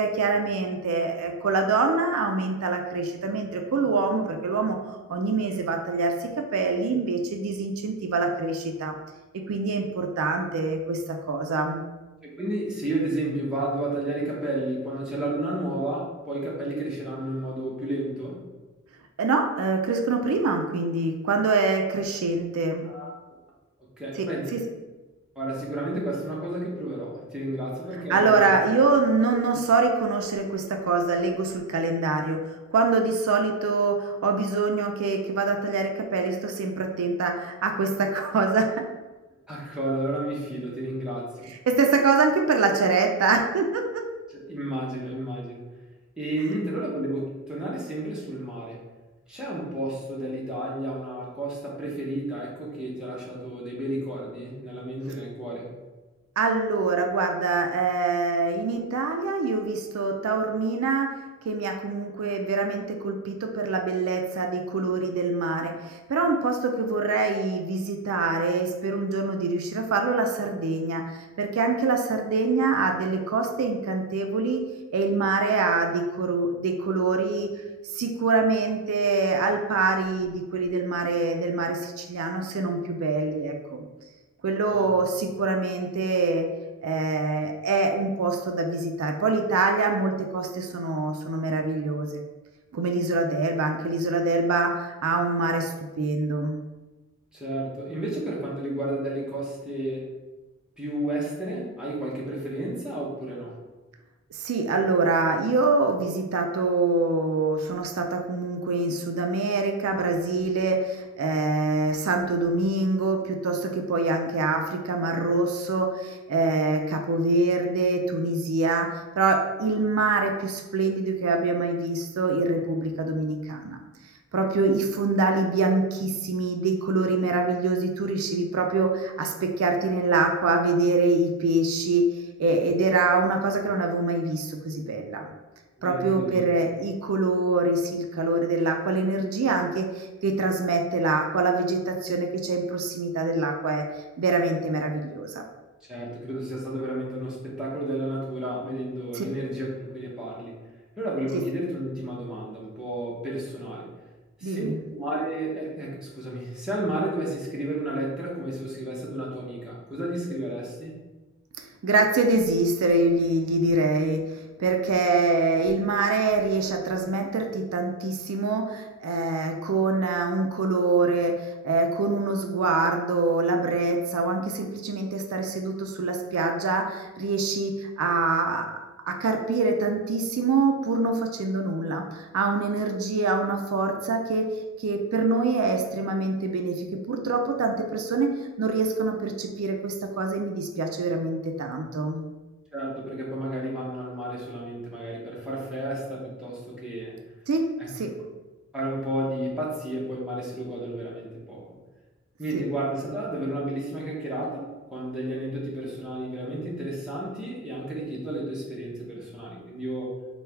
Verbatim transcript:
Chiaramente, ehm, con la donna aumenta la crescita, mentre con l'uomo, perché l'uomo ogni mese va a tagliarsi i capelli, invece disincentiva la crescita e quindi è importante questa cosa. E quindi se io ad esempio vado a tagliare i capelli quando c'è la luna nuova, poi i capelli cresceranno in modo più lento? Eh no, ehm, crescono prima quindi, quando è crescente. Okay, Sì, sì, beh, sì. guarda sicuramente questa è una cosa che proverò. Ti ringrazio perché Allora, io non non so riconoscere questa cosa, leggo sul calendario. Quando di solito ho bisogno che che vada a tagliare i capelli, sto sempre attenta a questa cosa. d'accordo, allora mi fido, ti ringrazio. E stessa cosa anche per la ceretta. Cioè, immagino, immagino. E niente, allora volevo tornare sempre sul mare. C'è un posto dell'Italia, una costa preferita, ecco, che ti ha lasciato dei bei ricordi nella mente e nel cuore? Allora, guarda, ehm, in Italia io ho visto Taormina che mi ha comunque veramente colpito per la bellezza dei colori del mare, però un posto che vorrei visitare e spero un giorno di riuscire a farlo è la Sardegna, perché anche la Sardegna ha delle coste incantevoli e il mare ha dei coro dei colori sicuramente al pari di quelli del mare del mare siciliano, se non più belli, ecco. Quello sicuramente, ehm, è un posto da visitare. Poi l'Italia, molte coste sono sono meravigliose, come l'isola d'Elba, anche l'isola d'Elba ha un mare stupendo. Certo. Invece per quanto riguarda delle coste più estere, hai qualche preferenza oppure no? Sì, allora io ho visitato sono stata comunque in Sud America, Brasile, ehm, Santo Domingo, piuttosto che poi anche Africa, Mar Rosso, ehm, Capo Verde, Tunisia, però il mare più splendido che abbia mai visto in Repubblica Dominicana. Proprio i fondali bianchissimi, dei colori meravigliosi, tu riuscivi proprio a specchiarti nell'acqua, a vedere i pesci, e- ed era una cosa che non avevo mai visto così bella. Proprio Meraviglioso. per i colori, sì, il calore dell'acqua, l'energia anche che trasmette l'acqua, la vegetazione che c'è in prossimità dell'acqua è veramente meravigliosa. Certo, credo sia stato veramente uno spettacolo della natura vedendo Sì, l'energia con cui ne parli. Allora volevo sì, chiederti un'ultima domanda, un po' personale. Se al dimmi. mare eh, eh, scusami, se al mare dovessi scrivere una lettera come se lo scrivessi ad una tua amica, cosa gli scriveresti? Grazie ad esistere, io gli, gli direi, perché il mare riesce a trasmetterti tantissimo eh, con un colore, eh, con uno sguardo, la brezza o anche semplicemente stare seduto sulla spiaggia, riesci a, a carpire tantissimo pur non facendo nulla. Ha un'energia, una forza che, che per noi è estremamente benefica. E purtroppo tante persone non riescono a percepire questa cosa e mi dispiace veramente tanto. Certo, perché poi magari vanno al mare solamente magari per far festa, piuttosto che, Sì, ecco, sì, fare un po' di pazzie e poi il mare se lo godono veramente poco. Niente, sì. guarda, è stata davvero una bellissima chiacchierata, con degli aneddoti personali veramente interessanti e anche arricchito dalle tue esperienze personali. Quindi io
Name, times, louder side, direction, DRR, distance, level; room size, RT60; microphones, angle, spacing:
voice 1, 0.0-9.0 9.5-11.0 11.3-11.8 19.2-22.9 24.2-24.6 28.1-38.8 41.5-44.0 56.4-61.2 61.5-74.6 74.9-77.5 77.9-83.9 84.4-86.5 86.8-92.2 92.7-95.7 96.0-96.6 104.3-123.8 124.3-132.1 132.4-135.3 135.8-143.9 144.2-145.4 149.2-149.3 151.3-151.4 154.4-154.8 161.8-178.7 179.1-184.5 184.8-192.2 197.5-197.7 197.9-198.1 202.5-202.6, right 3 dB, 85° right, 4 dB, 0.4 m, -25 dB
voice 2, 12.4-18.4 22.8-23.1 24.0-24.5 25.3-28.4 39.5-41.3 44.5-45.6 46.2-48.8 49.3-55.7 84.7-84.8 97.3-100.1 100.8-103.6 135.8-136.4 145.9-150.6 151.0-153.9 154.4-161.0 192.7-197.2 197.8-197.9 198.7-201.7 202.4-210.2, right 1 dB, 5° right, -6 dB, 0.9 m, -32 dB
4.4 x 2.3 x 3.4 m, 1.1 s
head